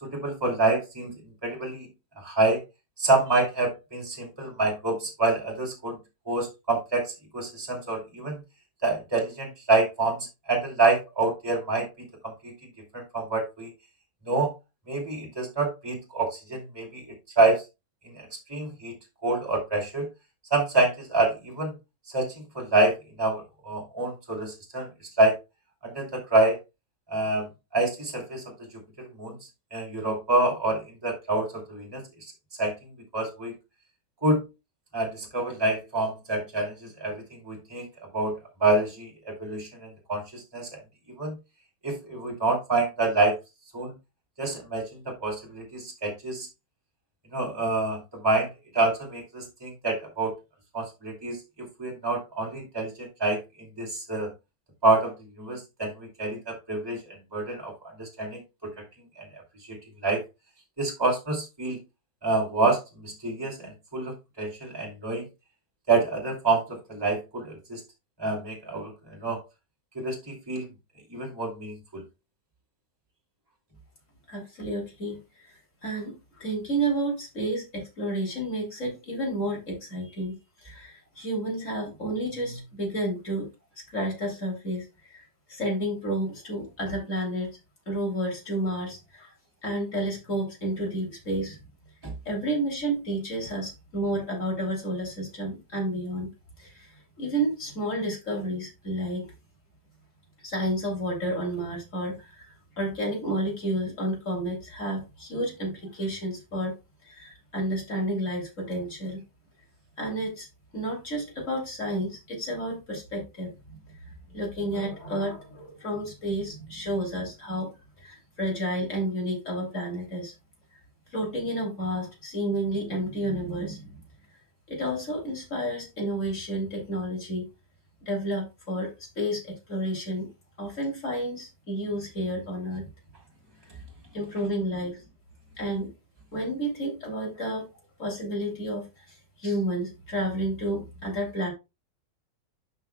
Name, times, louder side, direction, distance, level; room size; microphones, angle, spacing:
voice 1, 0.0-1.1 1.4-1.9 2.2-2.6 3.0-5.9 6.3-8.4 8.8-12.5 12.9-13.7 14.3-14.5 14.9-17.0 17.4-17.6 18.0-18.9 19.2-20.1 20.5-21.7 22.1-24.9 25.2-25.4 25.8-26.6 27.1-27.5 27.7-28.4 29.0-29.4 29.7-32.3 32.6-32.7 33.1-33.5 34.2-34.4 34.9-37.9 38.1-38.3 38.6-40.7 41.1-41.3 41.8-43.3 43.7-43.9 44.4-46.5 47.3-50.3 50.7-53.4 53.8-54.3 54.8-55.1 55.4-57.7 58.0-58.7 59.2-59.4 60.0-60.2 60.8-61.8 62.2-65.3 65.9-67.8 68.2-68.9 69.2-69.4 69.9-70.6 71.1-72.0, right 2 dB, 15° right, 2.8 m, -27 dB
voice 2, 74.3-75.2 75.4-80.3 80.6-83.5 83.9-85.2 85.5-87.5 87.9-89.3 89.6-91.6 92.3-96.3 96.6-99.3 100.4-106.7 107.1-109.2 110.0-110.5 110.7-113.5 114.0-117.7 118.0-120.3 121.1-124.0 124.7-127.5 128.1-128.9 129.2-130.3 130.6-132.9 134.1-135.0 135.6-135.9 136.3-137.7 138.0-141.5, right 1 dB, 45° left, 3.6 m, -31 dB
12.0 x 5.7 x 2.3 m
omnidirectional pair, 1.9 m